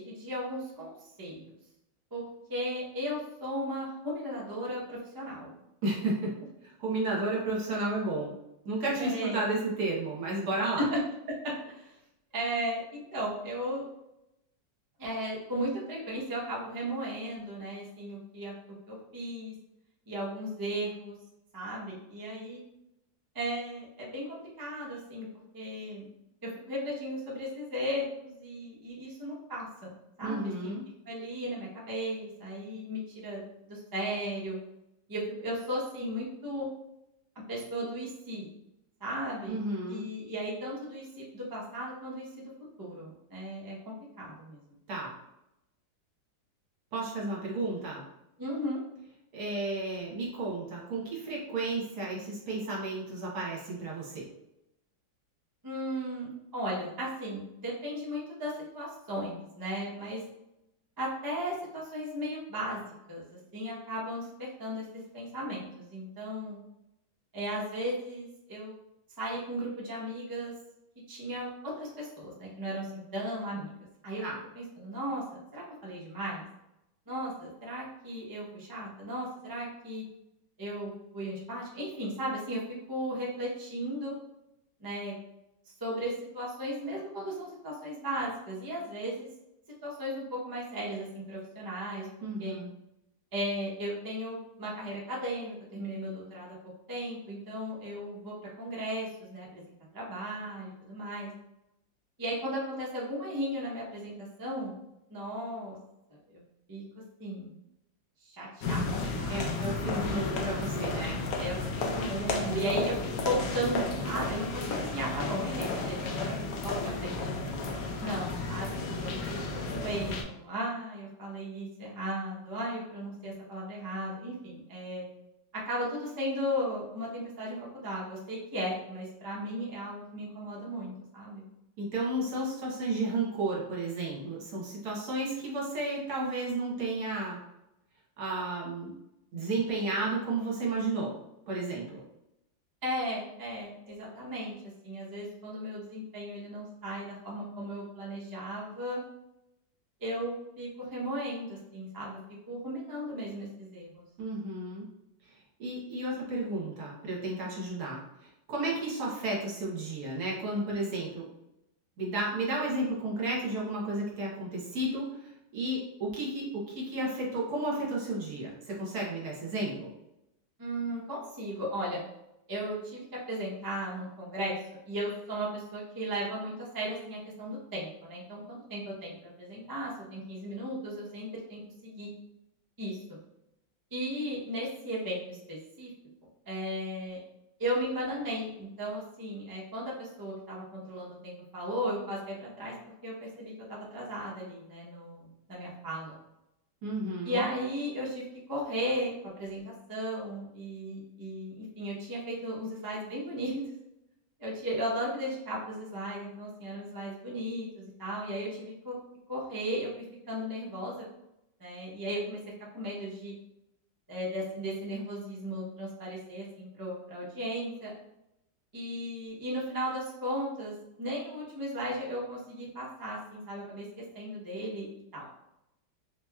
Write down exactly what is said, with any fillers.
De alguns conselhos, porque eu sou uma ruminadora profissional. Ruminadora profissional é bom. Nunca tinha É. escutado esse termo, mas bora lá. Eh, então, eu eh, com muita frequência eu acabo remoendo, né, assim, o que a o que eu fiz e alguns erros, sabe. E aí, é é bem complicado, assim, porque eu fico refletindo sobre esses erros e e isso não passa, sabe, assim, Uhum. fica ali na minha cabeça, aí me tira do sério, e eu fico eu sou, assim, muito a pessoa do "e se", sabe. Uhum. E e aí tanto do "e se" do passado quanto do "e se" do futuro. É é complicado mesmo. Tá. Posso te fazer uma pergunta? Uhum. Eh, me conta, com que frequência esses pensamentos aparecem pra você? Hum, olha, assim, depende muito das situações, né, mas até situações meio básicas, assim, acabam despertando esses pensamentos. Então, eh, às vezes eu saio com um grupo de amigas que tinha outras pessoas, né, que não eram, assim, tão amigas. Aí eu Tá. fico pensando: "Nossa, será que eu falei demais? Nossa, será que eu fui chata? Nossa, será que eu fui antipática?". Enfim, sabe, assim, eu fico refletindo, né, sobre as situações, mesmo quando são situações básicas e às vezes situações um pouco mais sérias, assim, profissionais, porque, Uhum. eh, eu tenho uma carreira acadêmica, eu terminei meu doutorado há pouco tempo, então eu vou pra congressos, né, apresentar trabalho e tudo mais. E aí quando acontece algum errinho na minha apresentação, nossa, eu fico, assim, chateada. É, voltou tudo pra você, né. É, eu esqueço muito, e aí eu fico voltando, sabe. Eu não consigo assim: "Ah, tá bom, beleza, gente, agora eu volto pra frente". Não, sabe, fica isso. "Ai, eu falei isso errado. Ai, eu pronunciei essa palavra errado", enfim, eh, acaba tudo sendo uma tempestade em um copo d'água. Eu sei que é, mas pra mim é algo que me incomoda muito, sabe. Então não são situações de rancor, por exemplo, são situações que você talvez não tenha, ah, desempenhado como você imaginou, por exemplo? É, é, exatamente, assim, às vezes quando o meu desempenho ele não sai da forma como eu planejava, eu fico remoendo, assim, sabe, eu fico ruminando mesmo esses erros. Uhum. E e outra pergunta, pra eu tentar te ajudar. Como é que isso afeta o seu dia, né, quando, por exemplo, me dá me dá um exemplo concreto de alguma coisa que tenha acontecido e o que que o que que afetou como afetou o seu dia? Você consegue me dar esse exemplo? Hum, consigo. Olha, eu tive que apresentar num congresso e eu sou uma pessoa que leva muito a sério, assim, a questão do tempo, né, então quanto tempo eu tenho pra apresentar, se eu tenho quinze minutos, eu sempre tento seguir isso. E nesse evento específico, eh, eu me embananei, então, assim, eh, quando a pessoa que estava controlando o tempo falou, eu quase caí pra trás, porque eu percebi que eu estava atrasada ali, né, no na minha fala. E Uhum. aí eu tive que correr com a apresentação e e, enfim, eu tinha feito uns slides bem bonitos. Eu tinha eu adoro me dedicar para os slides, então, assim, eram slides bonitos e tal, e aí eu tive que co que correr, eu fui ficando nervosa, né, e aí eu comecei a ficar com medo de, eh, desse desse nervosismo transparecer, assim, para o para a audiência. E e no final das contas, nem o último slide eu consegui passar, assim, sabe, eu acabei esquecendo dele e tal.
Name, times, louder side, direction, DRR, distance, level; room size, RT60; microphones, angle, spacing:
voice 1, 0.0-1.5 2.1-2.2 2.5-5.5 9.0-9.5 10.8-11.0 11.4-12.0 12.3-13.8 15.0-18.5 18.9-19.5 20.1-21.1 21.5-22.6 23.3-25.3 25.5-26.1 26.4-29.9 30.2-30.7 31.1-33.4 33.7-34.6 35.1-36.7 37.5-38.5 39.0-39.6 39.9-42.5 42.8-44.6 48.4-48.8 55.6-60.2 61.0-62.8 63.1-66.6 67.3-68.7 69.2-70.5 71.1-73.7 74.0-74.2 74.5-76.4 77.1-80.0 80.6-82.6 82.9-84.1 84.8-85.1 85.8-89.3 89.8-92.1 92.4-92.5 93.3-96.6 96.9-99.6 99.9-101.3 102.2-104.7 105.1-105.8 106.1-106.4 106.7-106.8 107.2-107.5 108.2-109.5 111.4-116.4 116.6-117.2 118.0-125.0 125.5-131.4 142.8-144.5 144.8-149.0 150.0-152.2 152.5-154.0 170.6-172.0 172.5-174.6 174.9-182.1 182.8-183.2 183.9-185.9 186.5-187.2 187.6-192.7 193.0-196.2 197.2-203.6 204.4-209.0 209.3-211.1 211.6-212.4 212.7-213.3 214.1-217.9 218.7-223.9 224.1-225.3, equal, 30° right, -5 dB, 0.4 m, -36 dB
voice 2, 5.8-6.3 6.6-8.4 8.6-10.9 30.2-30.8 39.4-40.1 44.9-45.1 46.9-48.0 49.3-54.3 74.2-74.4 92.2-92.7 109.2-111.2 118.0-118.2 131.8-137.4 138.2-138.9 139.3-141.1 141.5-142.0 154.2-154.9 155.6-161.2 162.0-165.1 165.5-169.9 196.8-197.4, right 2 dB, 55° right, -4 dB, 1.5 m, -32 dB
sound 1, 108.6-120.2, left 3 dB, 75° left, 0.8 m, -33 dB
4.2 x 3.0 x 2.3 m, 0.84 s
omnidirectional pair, 2.1 m